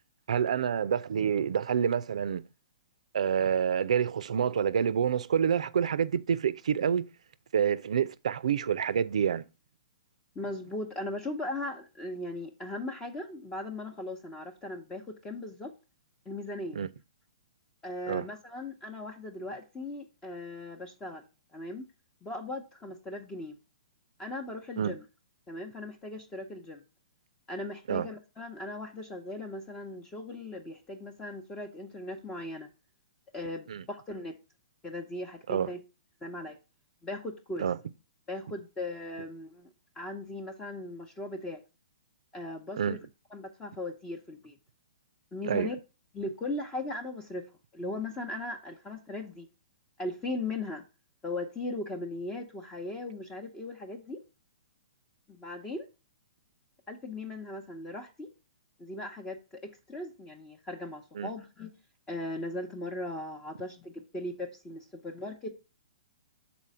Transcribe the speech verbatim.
هل انا دخلي دخل لي مثلا آه، جالي خصومات ولا جالي بونص؟ كل ده كل الحاجات دي بتفرق كتير قوي في في في التحويش والحاجات دي يعني. مظبوط. انا بشوف بقى يعني اهم حاجه بعد ما انا خلاص انا عرفت انا باخد كام بالظبط، الميزانيه. مم. آه اه. مثلا انا واحده دلوقتي آه بشتغل، تمام، بقبض خمسة آلاف جنيه. انا بروح مم. الجيم، تمام، فانا محتاجه اشتراك الجيم. انا محتاجه اه. مثلا، انا واحده شغاله مثلا شغل بيحتاج مثلا سرعه انترنت معينه، آه، مم. باقة النت كده، دي حاجتين اه. تاني زي ما عليا. باخد اه. كورس، باخد آم، عندي مثلا مشروع بتاعي، آه، بصرف مم. مثلا، بدفع فواتير في البيت. ميزانية ايوه. لكل حاجة أنا بصرفها، اللي هو مثلا أنا الخمس تلاف دي، ألفين منها فواتير وكماليات وحياة ومش عارف ايه والحاجات دي. بعدين ألف جنيه منها مثلا لراحتي، دي بقى حاجات اكستراز، يعني خارجة مع مم. صحابي، آه نزلت مرة عطشت جبت لي بيبسي من السوبر ماركت.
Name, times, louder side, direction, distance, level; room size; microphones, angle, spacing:
voice 1, 0.3-2.4 3.1-7.1 7.5-9.4 16.8-16.9 18.1-18.3 24.8-25.0 27.9-28.1 33.7-33.8 35.5-35.7 37.6-37.8 42.8-43.0 45.5-45.7 61.2-61.3, right 8 dB, 70° right, 0.5 m, -27 dB
voice 2, 10.3-15.7 16.3-16.8 17.8-21.2 21.5-21.9 22.2-23.6 24.2-25.0 25.5-26.8 27.5-32.7 33.3-34.4 34.8-35.8 36.2-36.6 37.0-37.7 38.3-39.7 40.0-41.6 42.3-43.0 43.3-44.6 45.3-45.8 46.1-47.4 47.7-49.5 50.0-50.8 51.2-54.2 55.3-55.9 56.9-58.3 58.8-61.7 62.1-65.5, left 2 dB, 15° left, 0.8 m, -38 dB
6.1 x 4.2 x 5.5 m
hypercardioid pair, 135°, 4 cm